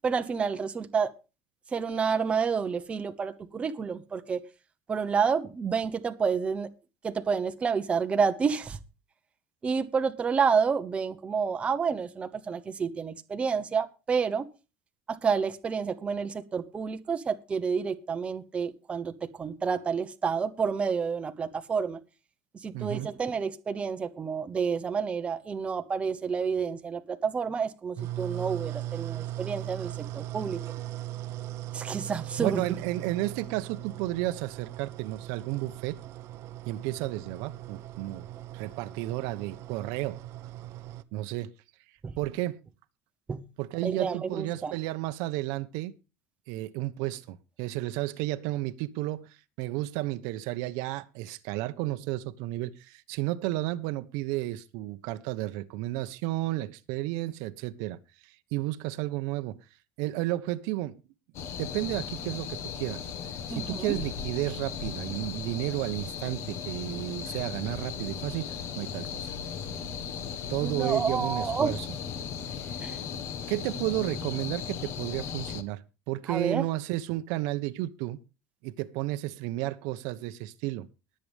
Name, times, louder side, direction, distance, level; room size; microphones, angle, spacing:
voice 1, 0.0-1.1 1.7-4.4 4.9-6.7 7.0-8.8 9.6-14.5 15.1-22.0 22.6-30.6 31.7-32.6 42.0-42.1 43.3-43.4 43.8-44.7 63.5-64.0 70.6-71.7 72.8-73.0 76.3-76.6, right 6 dB, 20° right, 0.9 m, -29 dB
voice 2, 22.7-23.1 32.4-36.0 36.6-38.2 38.5-40.2 41.1-41.5 42.2-42.6 43.6-45.9 46.5-49.3 49.6-59.6 60.0-61.0 61.6-63.1 63.5-69.4 70.5-71.9 73.5-78.2 78.6-80.9, right 16 dB, 75° right, 1.0 m, -32 dB
sound 1, 28.0-41.0, right 14 dB, 50° right, 0.8 m, -39 dB
Night crickets Loopable, 61.3-75.6, left 7 dB, 45° left, 1.4 m, -37 dB
21.0 x 7.8 x 3.5 m
cardioid pair, 155°, 6 cm